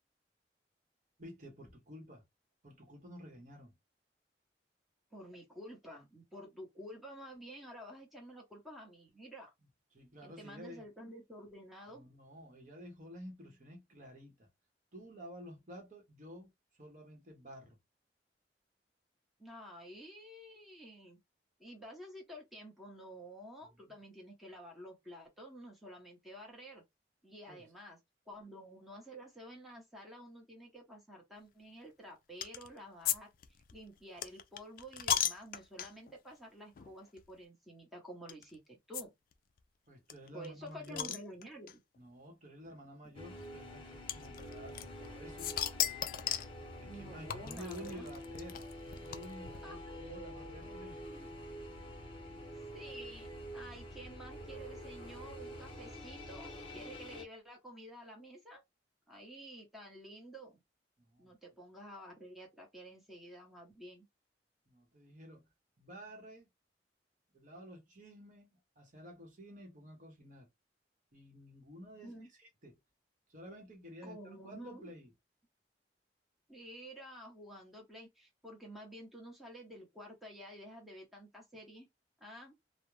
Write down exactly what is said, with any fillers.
Viste, por tu culpa. Por tu culpa nos regañaron. Por mi culpa, por tu culpa más bien, ahora vas a echarme la culpa a mí. Mira, Sí, ¿quién claro, te si ella, manda a de- ser tan desordenado? no, ella dejó las instrucciones claritas. Tú lavas los platos, yo solamente barro. Ay, y vas así todo el tiempo. No, tú también tienes que lavar los platos, no solamente barrer. Y Pues, además, cuando uno hace el aseo en la sala, uno tiene que pasar también el trapero, lavar, limpiar el polvo y demás, no solamente pasar la escoba así por encimita como lo hiciste tú. pues tú eres la Por hermana eso fue que nos mayor. regañaron. No, tú eres la hermana mayor. Tienes que como que dar todo eso. Es que más, yo No, no lo voy a mami. hacer. Yo ni voy a lavar eso ni. Sí, ay, ¿qué más quiere el señor? ¿Un cafecito? ¿Quiere que le lleve la comida a la mesa? Ay, tan lindo. No No, te pongas a barrer y a trapear enseguida más bien. no te dijeron, barre, lava los chismes, hacia la cocina y ponga a cocinar. Y ninguna de esas Mm, hiciste. Solamente querías estar ¿cómo jugando no? play. Mira, jugando Play, porque más bien tú no sales del cuarto allá y dejas de ver tanta serie. ¿Ah?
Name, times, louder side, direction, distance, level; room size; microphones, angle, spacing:
voice 1, 1.2-2.2 2.6-3.8 9.9-10.9 11.9-14.5 14.9-16.5 16.8-17.8 23.7-23.9 27.5-27.6 39.9-41.2 42.0-45.5 46.8-51.4 61.0-61.3 64.7-65.5 65.8-66.5 67.3-70.5 71.1-72.7 73.3-74.2 74.4-75.1, equal, 45° right, 0.9 m, -51 dB
voice 2, 5.1-9.5 10.2-12.1 19.4-21.2 21.6-26.8 27.2-28.0 28.3-33.3 33.7-39.1 40.3-41.8 43.0-43.1 46.8-48.1 49.6-50.7 51.0-51.3 52.7-53.3 53.5-58.6 59.1-60.6 61.2-64.1 72.0-72.3 74.0-74.9 76.5-81.9 82.2-82.5, equal, ahead, 0.8 m, -50 dB
sound 1, 32.4-32.7 33.1-33.2 33.4-36.1 36.8-36.9 37.2-37.3 38.3-38.4 38.9-39.0 39.3-39.4 39.6-39.7 40.1-41.7 42.6-42.7 44.1-45.1 45.4-46.6 47.3-49.6, left 10 dB, 50° left, 0.3 m, -36 dB
Tomb Echo Experiment by Lisa Hammer, 43.1-57.2, equal, 30° left, 0.8 m, -47 dB
2.4 x 2.0 x 3.1 m
head